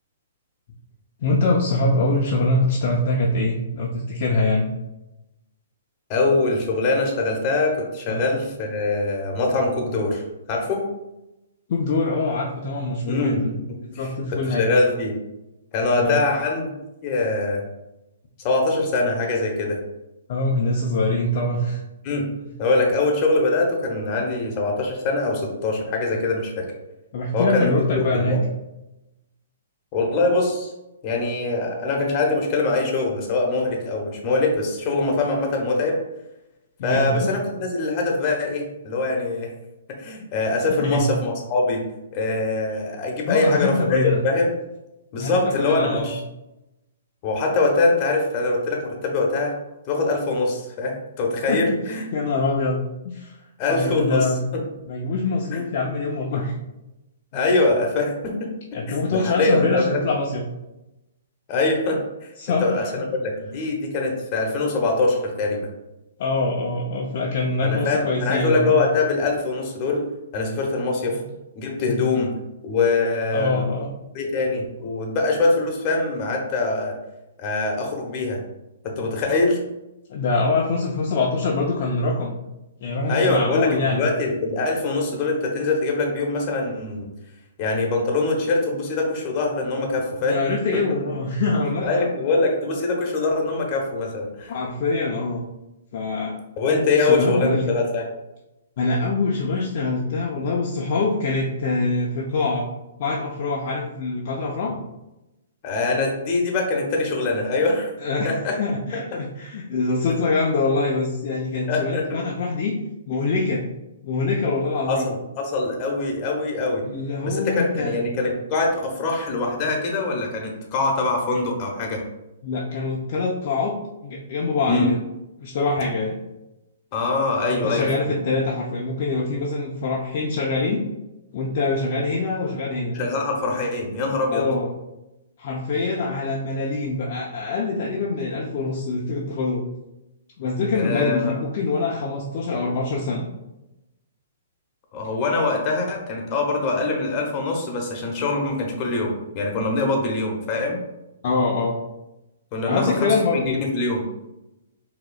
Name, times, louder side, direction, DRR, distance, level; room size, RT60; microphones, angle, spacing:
voice 1, 1.2-4.7 8.1-8.3 11.7-13.5 14.0-14.6 16.0-16.2 20.3-21.8 27.1-28.4 36.8-37.4 40.8-41.0 43.3-44.2 45.2-46.2 51.5-52.8 53.0-53.4 53.7-54.4 54.9-56.5 58.7-60.4 62.4-63.1 66.2-68.8 71.1-71.2 73.3-73.9 80.1-82.4 82.8-84.1 90.0-92.1 94.5-95.4 95.9-96.4 97.0-97.8 98.8-102.7 103.0-104.8 108.0-112.8 113.1-113.6 114.0-115.1 116.8-118.0 122.4-123.8 124.0-125.0 125.4-126.2 127.5-130.8 131.3-133.0 134.3-134.7 135.4-139.7 140.4-143.3 151.2-151.8 152.6-153.5, left 3 dB, 50° left, -2 dB, 0.5 m, -24 dB
voice 2, 6.1-10.2 10.5-10.9 13.0-13.4 13.7-13.8 14.3-15.1 15.7-16.8 17.0-17.6 18.4-19.8 22.0-22.3 22.6-26.7 27.3-28.4 29.9-30.7 31.0-36.0 36.8-39.5 39.9-41.8 42.1-44.5 45.1-46.2 47.2-49.5 49.9-52.0 53.6-54.6 55.5-55.6 57.3-58.5 59.1-60.0 61.5-62.3 62.6-65.7 67.6-70.0 70.3-71.2 71.6-72.3 72.6-73.7 74.1-77.0 77.4-78.4 78.8-79.6 83.1-87.1 87.6-90.4 91.8-94.5 96.6-98.0 105.6-107.9 108.2-108.6 111.7-112.2 114.9-116.8 117.2-122.0 124.7-124.9 126.9-128.1 132.9-134.5 140.8-141.3 144.9-150.8 152.5-154.1, left 3 dB, 35° left, 1 dB, 1.0 m, -23 dB
4.7 x 3.0 x 2.3 m, 0.93 s
hypercardioid pair, 145°, 0 cm